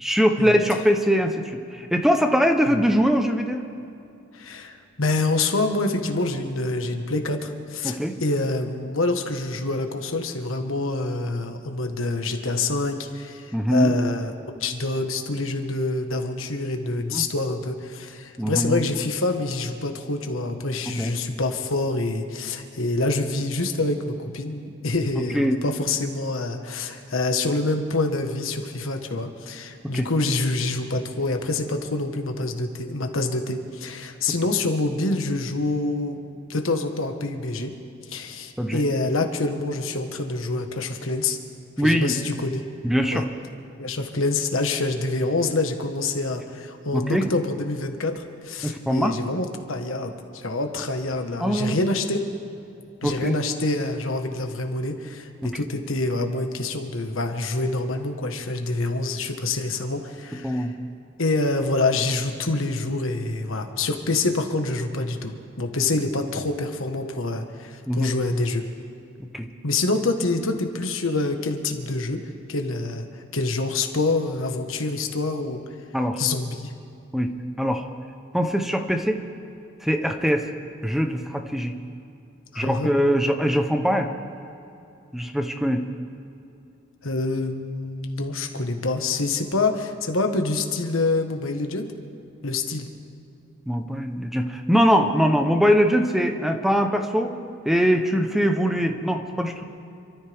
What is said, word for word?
Sur Play, sur P C, et ainsi de suite. Et toi, ça t'arrive de, de jouer aux jeux vidéo? Ben, en soi, moi, effectivement, j'ai une, j'ai une Play quatre. Ok. Et euh, moi, lorsque je joue à la console, c'est vraiment euh, en mode euh, G T A cinq, Mhm. euh, Watch Dogs, tous les jeux de- d'aventure et de d'histoire un peu. Après, c'est vrai que Mhm. j'ai FIFA, mais j'y joue pas trop, tu vois. Après, je, Ok. je suis pas fort et, et là, je vis juste avec ma copine Ok. et on n'est pas forcément euh, euh, sur le même point d'avis sur FIFA, tu vois. Ok. Du coup, j'y joue, j'y joue pas trop et après, c'est pas trop non plus ma tasse de thé, ma tasse de thé. Sinon, sur mobile, je joue de temps en temps à P U B G et Objet. euh, là, actuellement, je suis en train de jouer à Clash of Clans. Je sais pas si tu Oui, connais. bien sûr. Ouais. Clash of Clans, là, je suis H D V onze, là, j'ai commencé à- en Ok. octobre deux mille vingt-quatre. C'est pas Et mal. j'ai vraiment tryhard. J'ai vraiment tryhard là. J'ai rien Oh, acheté. J'ai ok. rien acheté euh, genre avec de la vraie monnaie. Mais Ok. tout était vraiment une question de bah, jouer normalement quoi. Je suis H D V onze, je suis passé récemment. C'est pas mal. Et euh, voilà, j'y joue tous les jours. Et voilà. Sur P C par contre, je joue pas du tout. Mon P C il est pas trop performant pour, euh, pour Mhm. jouer à des jeux. Ok. Mais sinon, toi, t'es, toi, t'es plus sur euh, quel type de jeu? Quel, euh, quel genre sport, euh, aventure, histoire ou Alors, zombie? oui. Alors, quand c'est sur P C, c'est R T S, jeu de stratégie. Genre Ah, que genre Age of Empires, je sais pas si tu connais. Euh, non, je connais pas. C'est c'est pas, c'est pas un peu du style euh, Mobile Legends? Le style. Mobile Legends. Non, non, non, non. Mobile Legends, c'est un, t'as un perso et tu le fais évoluer. Non, c'est pas du tout.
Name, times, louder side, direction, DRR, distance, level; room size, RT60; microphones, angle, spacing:
voice 1, 0.0-3.6 7.8-8.1 13.5-13.9 17.1-17.2 18.4-18.8 21.0-21.1 25.3-25.6 29.9-30.1 38.6-38.8 41.8-42.2 42.8-43.3 46.9-47.3 48.6-49.1 51.4-51.8 53.0-53.3 55.4-55.6 60.4-60.7 67.9-68.1 69.3-69.5 75.9-76.2 77.1-77.3 77.6-77.8 78.3-79.2 79.8-80.4 80.8-81.7 82.6-84.1 85.1-85.8 93.7-97.3 97.7-99.6, equal, ahead, 5 dB, 0.8 m, -22 dB
voice 2, 4.3-14.3 14.6-36.2 36.5-37.7 38.1-41.4 41.8-42.6 43.1-43.2 43.8-52.2 53.0-60.7 61.2-68.6 69.6-72.2 72.5-75.6 76.2-76.7 82.5-82.9 87.0-91.9 92.4-92.9, left 2 dB, 75° left, 5 dB, 1.5 m, -26 dB
28.5 x 13.5 x 3.5 m, 2.7 s
head